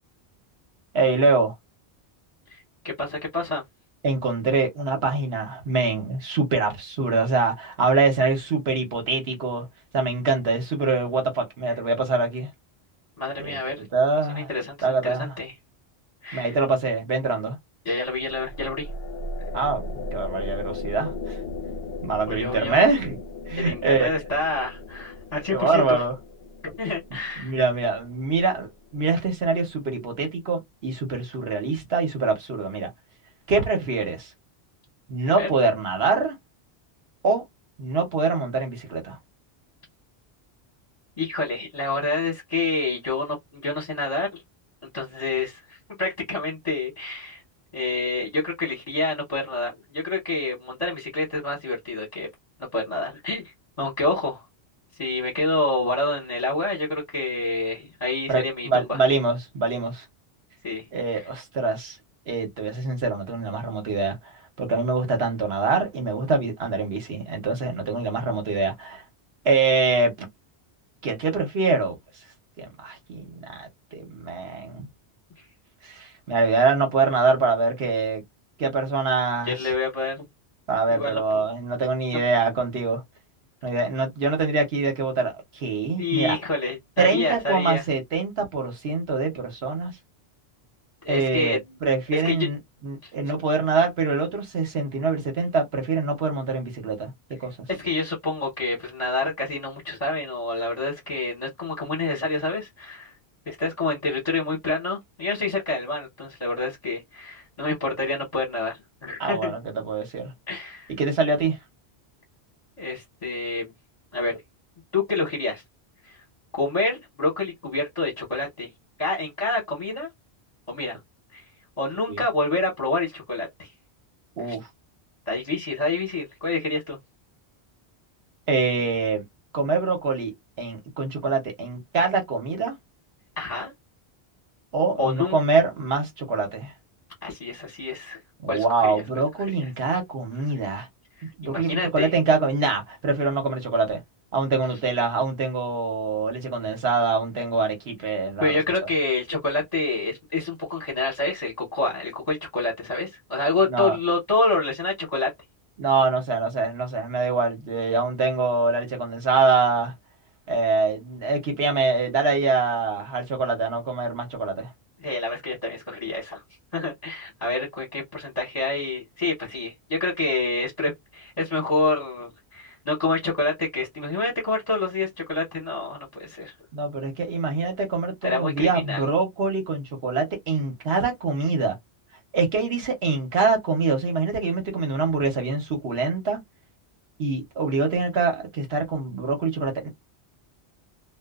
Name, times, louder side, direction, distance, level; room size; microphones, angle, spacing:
voice 1, 0.9-1.5 4.0-9.7 9.9-12.5 13.4-13.6 13.9-14.5 14.8-15.3 16.3-17.6 19.5-21.4 22.0-23.2 23.5-24.1 25.5-26.1 27.4-32.9 33.5-34.3 35.1-36.4 37.2-37.4 37.8-39.2 58.3-60.0 60.9-62.0 62.3-69.0 69.4-70.1 71.0-72.0 72.6-74.9 75.8-78.2 78.6-79.5 80.7-83.0 83.6-86.4 87.0-89.9 91.1-92.6 92.8-97.1 97.4-97.7 109.2-110.3 111.0-111.6 122.1-122.2 124.4-124.6 128.5-129.2 129.5-132.8 134.7-136.7 138.4-140.9 141.4-144.0 144.3-148.6 153.7-154.0 155.8-159.9 160.5-164.7 176.7-181.8 182.3-186.4 187.2-189.9, right 4 dB, 70° right, 1.2 m, -24 dB
voice 2, 3.0-3.6 13.2-13.8 14.3-15.5 16.2-16.5 17.8-18.9 22.3-22.8 23.6-26.0 26.8-27.5 35.4-35.5 41.2-44.4 44.9-47.4 47.7-52.3 52.7-53.4 53.8-54.4 55.0-59.1 60.6-60.8 75.4-75.5 79.4-80.2 80.9-81.4 86.0-87.8 91.0-91.6 92.1-92.4 93.0-93.1 97.7-103.1 103.5-109.5 110.5-110.9 112.8-113.7 114.1-114.4 114.9-115.6 116.1-116.2 116.5-118.7 119.0-120.1 120.7-121.0 121.3-121.4 121.8-123.7 124.5-124.6 125.3-127.0 133.4-133.7 135.0-135.4 137.2-138.2 138.5-139.0 141.4-142.1 148.4-155.3 165.0-166.4 166.7-176.5 178.2-179.0, left 3 dB, 40° left, 1.1 m, -27 dB
sound 1, 18.1-29.5, left 2 dB, 65° left, 0.9 m, -37 dB
2.5 x 2.4 x 2.3 m
omnidirectional pair, 1.1 m